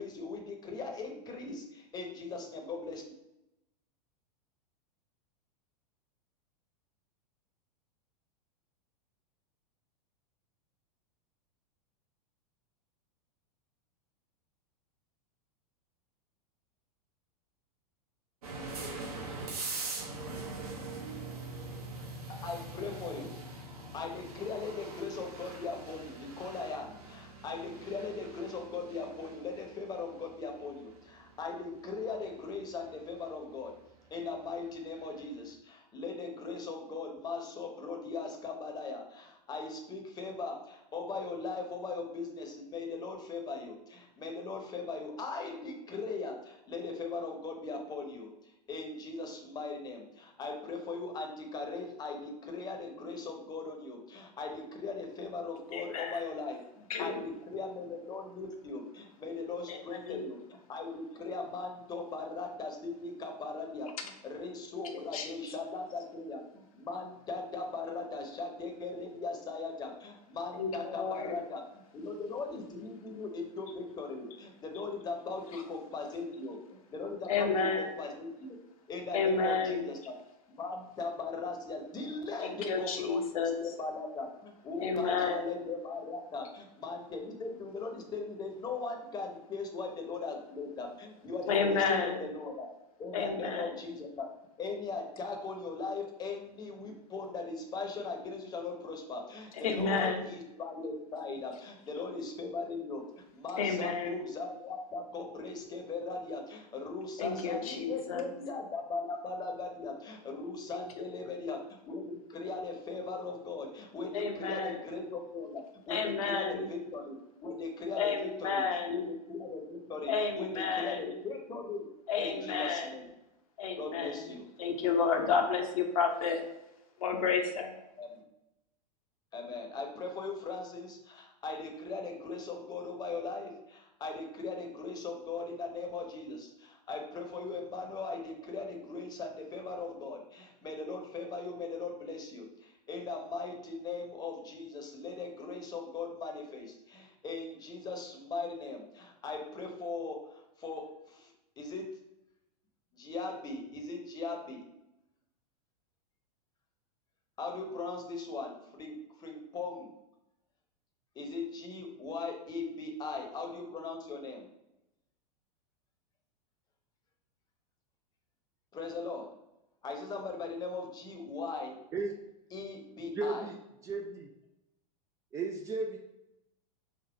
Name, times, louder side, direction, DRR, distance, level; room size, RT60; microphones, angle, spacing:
voice 1, 0.0-3.0 22.4-23.4 23.9-33.7 34.1-48.3 48.7-60.4 60.7-71.6 71.9-78.6 78.9-80.1 80.5-92.7 93.0-94.3 94.6-111.6 111.8-115.6 115.9-121.8 122.2-123.1 123.8-124.5 128.0-128.2 129.3-151.9 152.9-154.6 157.4-159.9 161.1-164.4 168.7-169.3 169.8-171.8 172.5-173.5, left 4 dB, 20° left, 3 dB, 0.8 m, -39 dB
sound 1, 18.4-35.2, right 3 dB, 65° right, 1.0 m, -43 dB
voice 2, 55.7-56.2 56.9-57.2 59.7-59.8 60.1-60.2 64.9-65.3 70.5-71.4 75.5-75.6 77.3-77.9 79.1-79.8 82.4-83.6 84.8-85.4 91.5-92.2 93.1-93.7 99.6-100.2 103.6-104.2 107.2-108.3 110.7-111.1 114.1-114.8 115.9-116.7 118.0-119.1 120.1-121.1 122.1-122.9 123.6-124.3 124.6-126.4 127.0-127.7, left 5 dB, 55° left, 3 dB, 0.8 m, -31 dB
voice 3, 173.2-173.6 173.8-174.3 175.3-176.0, right 3 dB, 15° right, 2 dB, 0.3 m, -34 dB
3.8 x 3.0 x 4.6 m, 0.88 s
figure-of-eight pair, 95°, 21 cm